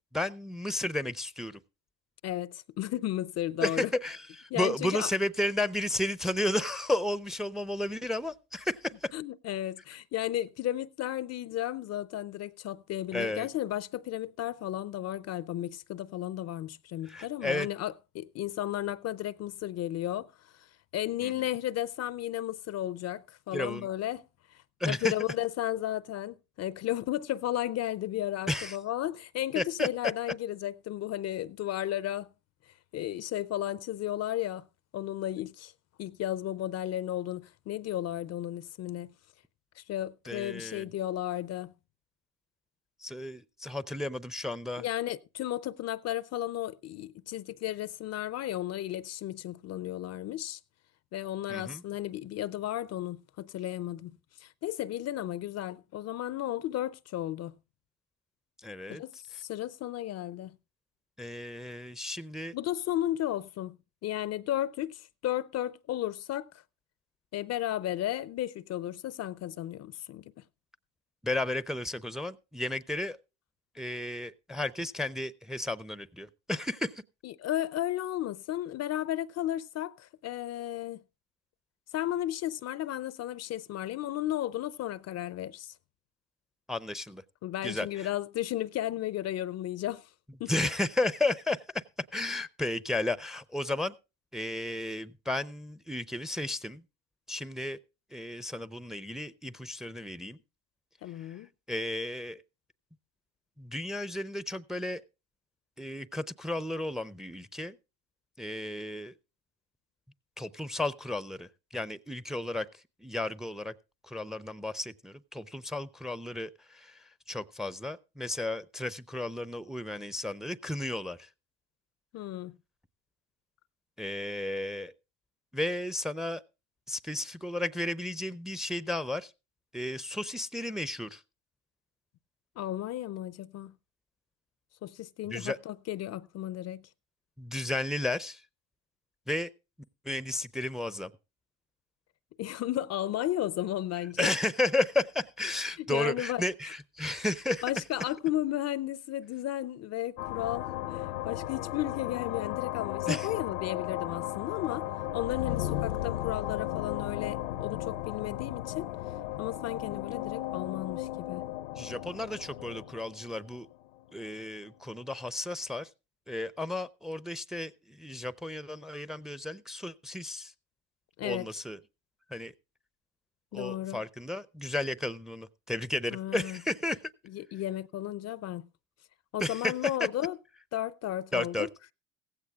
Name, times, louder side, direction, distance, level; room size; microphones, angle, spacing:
voice 1, 0.1-1.6 3.6-9.1 13.1-13.5 17.1-17.7 21.2-21.3 23.5-23.9 24.8-25.1 28.5-28.8 29.6-29.9 40.3-40.9 43.0-44.8 51.5-51.8 58.6-59.0 61.2-62.5 71.2-73.2 73.8-76.9 86.7-87.2 87.6-88.1 90.5-91.6 92.1-93.9 94.3-96.8 97.3-97.8 98.1-100.4 101.7-102.4 103.6-105.0 105.8-107.8 108.4-109.1 110.4-112.7 113.0-113.7 114.1-117.0 117.3-121.3 124.0-124.9 125.5-126.4 126.9-129.3 129.7-131.2 135.3-135.6 137.4-138.4 139.3-139.5 140.1-141.1 144.2-147.6 153.1-153.3 161.8-163.7 164.1-165.9 166.3-170.5 171.2-171.8 172.3-172.5 173.5-177.0 179.4-179.7 180.0-180.1 181.3-181.7, left 1 dB, ahead, 0.6 m, -33 dB
voice 2, 2.2-3.9 4.5-5.1 9.1-24.3 24.5-32.3 32.9-34.7 34.9-35.7 36.0-39.1 39.8-41.7 44.8-50.6 51.1-57.5 58.9-60.6 62.5-63.8 64.0-66.5 67.3-70.2 77.2-81.0 81.9-85.7 87.4-90.1 90.4-90.5 101.0-101.5 122.1-122.6 132.6-133.7 134.8-136.9 142.4-144.3 145.8-146.7 147.6-154.9 155.1-158.9 159.4-161.5 171.2-171.5 173.5-174.0 176.1-176.6 177.3-178.6 179.3-180.4 180.7-181.7, left 13 dB, 45° left, 0.5 m, -34 dB
sound 1, 150.2-164.3, left 15 dB, 80° left, 0.8 m, -35 dB
16.0 x 15.5 x 2.4 m
hypercardioid pair, 75°, 37 cm